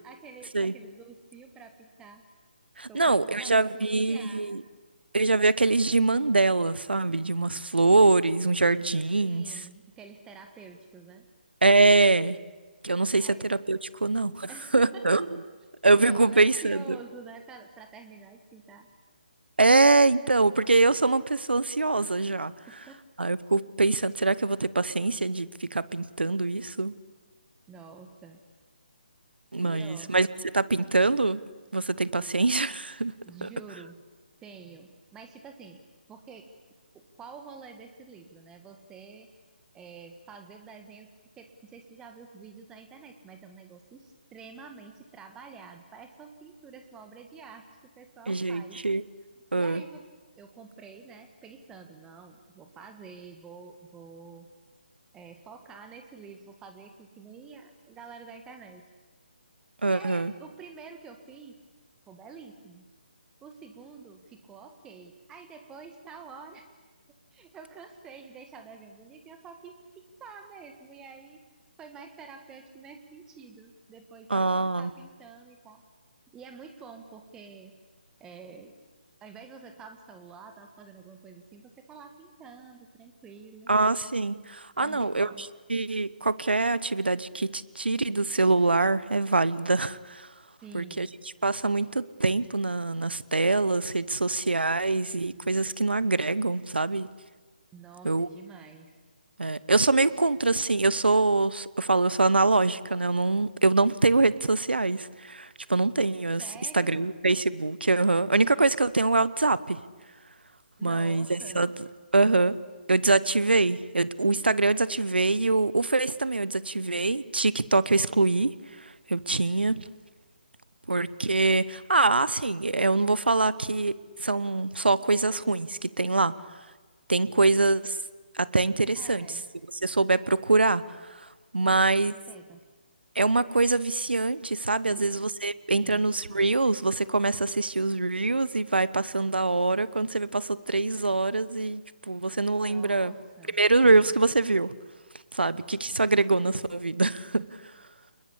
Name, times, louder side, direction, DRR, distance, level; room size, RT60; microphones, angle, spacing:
voice 1, 0.0-2.2 2.9-4.7 9.2-11.2 13.2-13.4 14.5-15.3 15.8-18.9 22.7-23.0 27.7-28.4 29.6-30.2 33.2-34.1 34.4-35.8 36.1-36.5 36.9-39.3 39.7-47.7 48.0-48.8 49.5-50.0 50.4-54.5 55.1-58.8 59.8-61.5 62.1-62.9 63.4-66.7 67.3-71.4 71.8-75.8 76.3-77.8 78.2-78.7 79.2-83.7 84.8-85.4 90.6-91.1 97.7-98.9 106.4-107.1 110.8-111.7 128.9-129.4 131.6-132.6 134.8-135.0 135.8-136.1 142.6-144.1, right 5 dB, 10° right, 6 dB, 1.7 m, -48 dB
voice 2, 2.8-4.6 5.1-9.4 11.6-12.4 12.8-15.3 15.8-17.0 19.6-22.5 23.2-26.9 29.5-31.4 31.7-33.1 33.4-33.5 48.3-49.0 49.5-49.8 59.8-60.3 74.3-74.9 83.7-90.3 90.7-91.1 91.4-97.1 98.0-98.3 99.4-106.4 106.7-109.8 110.8-111.7 112.1-112.5 112.9-118.5 118.8-119.8 120.9-126.3 127.1-128.0 128.3-129.3 129.7-130.8 131.5-132.1 133.1-143.1 143.5-144.7 145.3-147.4, right 3 dB, 80° right, 18 dB, 1.0 m, -24 dB
29.0 x 21.5 x 8.6 m, 1.3 s
figure-of-eight pair, 145°, 6 cm